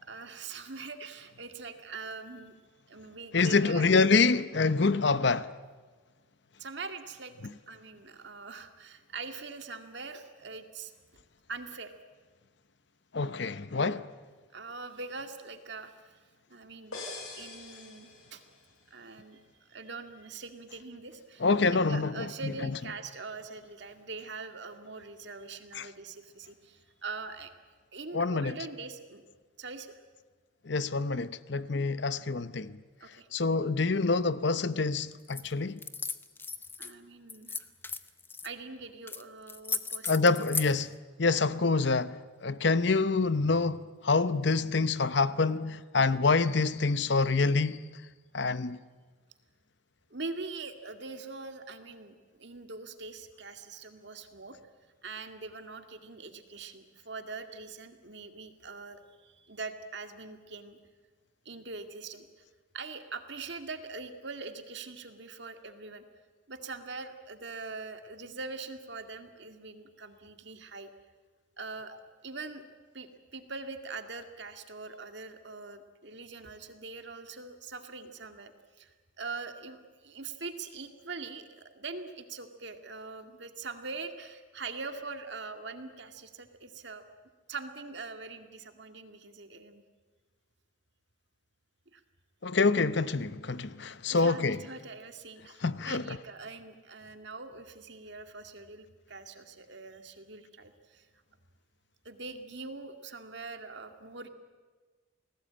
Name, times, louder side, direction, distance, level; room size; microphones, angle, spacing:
voice 1, 0.0-2.5 2.9-3.9 6.6-7.3 7.7-10.9 11.5-11.9 14.5-16.2 16.5-17.0 17.3-18.4 18.9-27.5 27.9-29.2 29.6-30.0 33.0-33.3 36.8-37.7 38.4-40.5 50.1-54.6 55.0-60.8 61.5-62.3 62.7-66.0 66.5-70.9 71.6-72.6 72.9-87.0 87.5-89.8 91.9-92.0 94.1-101.1 102.0-104.3, right 4 dB, 55° right, 2.1 m, -43 dB
voice 2, 3.3-5.5 13.1-14.1 21.4-22.3 25.7-25.9 28.1-28.5 30.7-32.8 33.3-35.8 40.1-40.9 41.2-42.2 42.4-47.8 48.3-48.8 92.4-94.6 95.6-96.2, left 4 dB, 55° left, 0.8 m, -26 dB
sound 1, 16.9-18.7, left 3 dB, 90° left, 6.2 m, -44 dB
sound 2, 35.3-35.5 35.8-36.9 37.3-38.5 39.1-39.2 39.5-40.7, left 4 dB, 10° left, 0.7 m, -35 dB
29.0 x 19.5 x 8.7 m
head